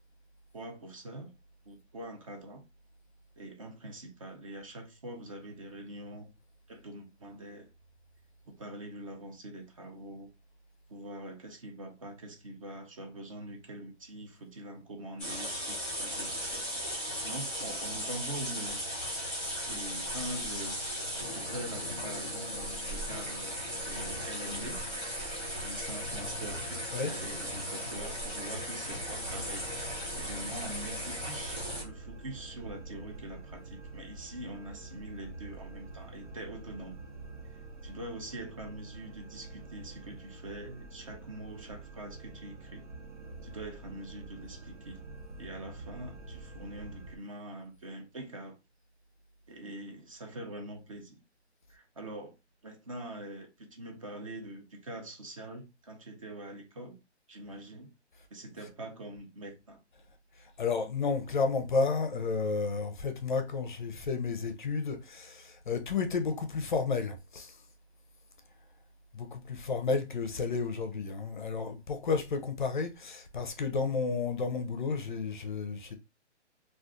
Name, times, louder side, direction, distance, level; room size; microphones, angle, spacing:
voice 1, 0.5-1.3 1.7-2.6 3.4-6.3 6.7-7.7 8.5-10.3 10.9-16.6 17.2-18.8 19.4-20.8 21.3-23.5 23.8-24.8 25.6-29.7 30.1-37.0 37.4-37.5 37.8-42.9 43.4-45.0 45.4-48.6 49.5-51.2 51.7-52.3 52.6-57.0 57.3-57.9 58.3-59.8, right 1 dB, 30° right, 0.6 m, -44 dB
sound 1, 15.2-31.8, equal, ahead, 0.9 m, -37 dB
sound 2, 28.9-47.2, right 2 dB, 85° right, 1.1 m, -47 dB
voice 2, 60.6-67.5 69.1-75.9, left 4 dB, 45° left, 0.5 m, -32 dB
2.4 x 2.4 x 3.6 m
hypercardioid pair, 160°, 35 cm